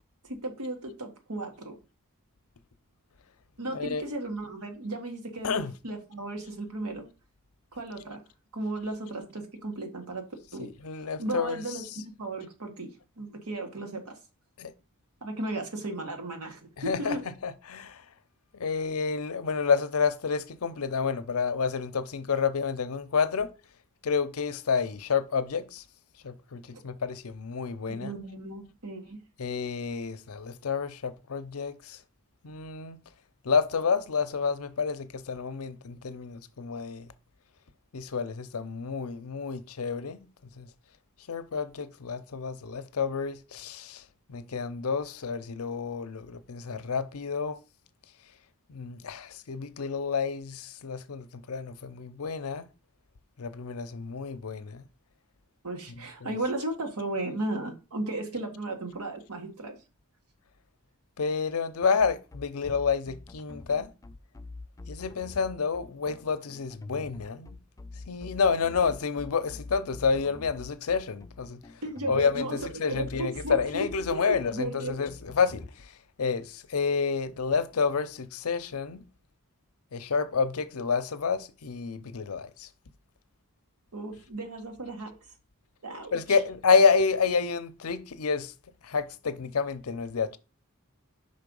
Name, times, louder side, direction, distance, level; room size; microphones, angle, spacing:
voice 1, 0.2-1.7 3.6-7.1 7.7-8.2 8.5-10.2 10.5-10.7 11.2-12.9 13.2-14.2 15.2-17.2 26.7-26.8 27.9-29.2 55.6-59.8 71.8-72.6 72.9-75.0 83.9-85.1 85.8-86.1, right 2 dB, 90° right, 1.5 m, -35 dB
voice 2, 3.7-4.0 5.4-5.7 10.6-12.0 14.6-14.7 16.8-17.2 17.4-18.0 18.5-23.5 24.0-25.8 26.2-28.1 29.4-32.0 32.4-33.0 33.4-37.1 37.9-40.3 40.6-40.7 41.3-44.0 44.3-47.6 48.7-52.7 53.4-54.8 56.2-56.3 61.2-63.9 64.9-67.6 68.1-71.6 72.1-79.0 79.9-82.7 86.1-88.5 88.8-90.4, left 5 dB, 70° left, 0.6 m, -29 dB
sound 1, 62.0-75.7, left 2 dB, 15° left, 0.3 m, -45 dB
5.5 x 3.8 x 5.3 m
head